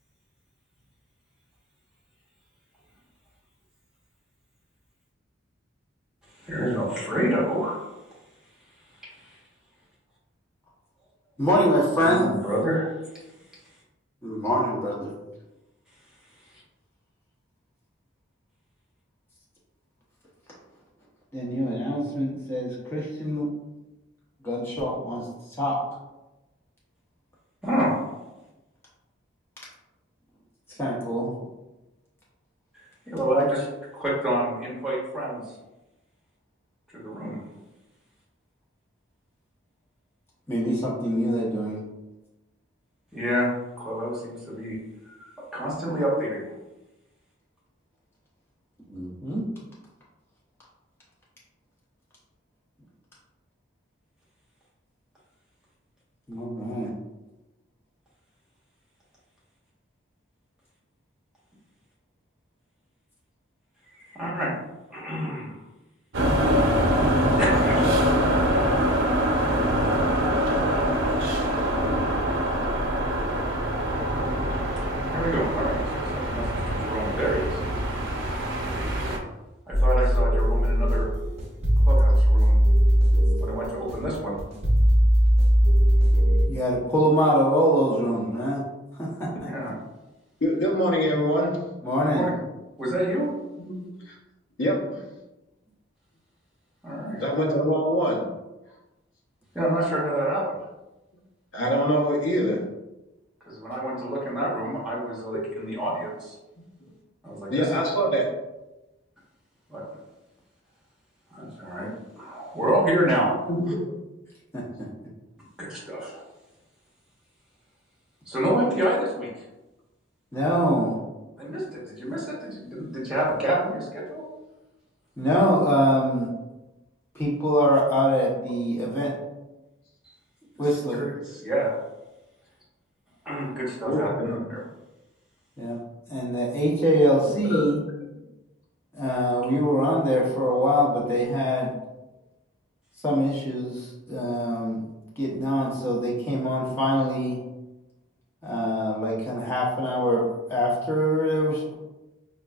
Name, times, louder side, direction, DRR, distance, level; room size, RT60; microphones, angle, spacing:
voice 1, 6.4-7.8 12.0-12.9 27.6-28.0 33.1-33.7 33.9-35.4 36.9-37.4 43.1-43.5 43.8-44.8 45.1-46.5 64.1-64.5 64.9-65.5 67.3-68.0 74.8-76.4 76.7-77.6 79.7-81.1 81.8-82.6 83.4-84.4 89.5-89.7 92.1-92.3 92.8-93.3 96.8-97.2 99.5-100.6 103.5-106.3 107.2-107.7 109.7-109.8 111.3-111.9 112.2-113.3 115.6-116.2 118.3-119.3 121.4-124.2 130.9-131.7 133.2-134.6, right 1 dB, 5° right, -7 dB, 1.0 m, -27 dB
voice 2, 11.4-12.3 14.2-15.1 21.3-23.5 24.4-25.2 25.6-25.8 30.8-31.3 40.5-41.8 48.9-49.4 56.3-56.9 86.5-88.6 89.0-89.5 91.8-92.3 114.5-114.6 120.3-121.0 125.2-126.3 127.1-129.1 130.6-131.0 135.6-135.8 136.1-137.8 138.9-141.7 143.0-144.8 145.2-147.4 148.4-150.2 150.5-151.7, equal, 10° left, -6 dB, 0.7 m, -24 dB
sound 1, 66.1-79.2, equal, 75° right, 0.7 m, -24 dB
sound 2, 79.7-86.4, equal, 35° right, 0.7 m, -19 dB
voice 3, 90.4-91.6 93.6-93.8 94.1-94.2 94.6-95.0 97.2-98.2 101.5-102.6 107.5-108.2 113.5-113.8 133.9-134.3 137.4-137.6, equal, 85° left, -3 dB, 0.9 m, -24 dB
5.1 x 2.5 x 2.3 m, 1.0 s
head